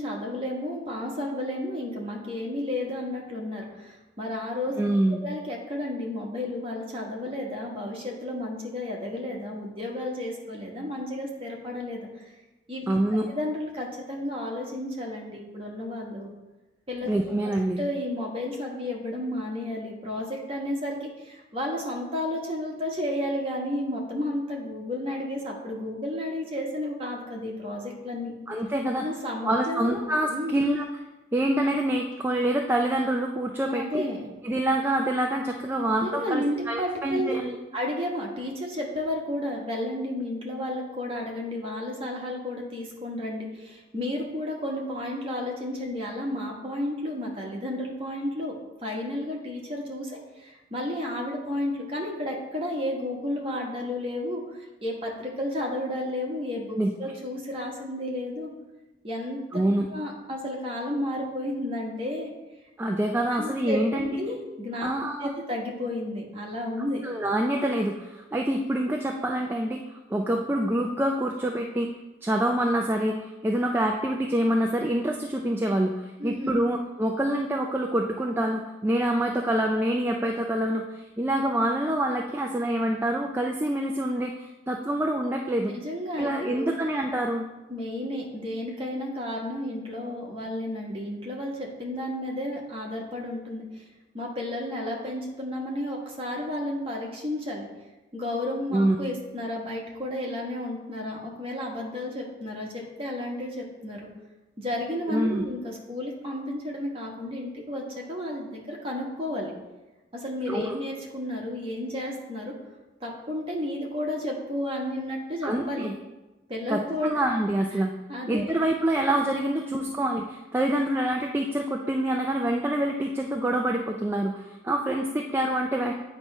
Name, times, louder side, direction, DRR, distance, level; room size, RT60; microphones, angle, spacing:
voice 1, 0.0-4.8 5.2-12.3 12.7-12.9 13.3-16.3 16.9-17.1 17.8-28.3 29.0-30.5 33.7-34.3 35.7-37.4 37.7-48.5 48.8-58.5 59.0-59.6 59.9-62.3 63.3-64.9 65.2-67.0 76.2-76.5 85.7-86.7 87.7-93.8 94.1-97.7 98.1-104.1 104.6-109.5 110.1-112.5 113.0-115.9 116.5-117.1 117.7-117.8 118.1-118.5 119.7-119.8, left 1 dB, 30° right, -1 dB, 1.2 m, -32 dB
voice 2, 4.8-5.2 12.9-13.3 17.1-17.8 28.5-29.0 29.5-30.9 31.3-34.0 34.4-37.6 56.7-56.9 59.5-59.9 62.8-64.2 64.8-65.3 67.0-69.8 70.1-71.9 72.2-85.7 86.2-87.5 98.7-99.0 105.1-105.4 110.5-110.8 115.4-115.9 116.7-117.9 118.3-125.9, right 1 dB, 10° right, 2 dB, 0.3 m, -26 dB
8.6 x 3.0 x 5.3 m, 1.1 s
head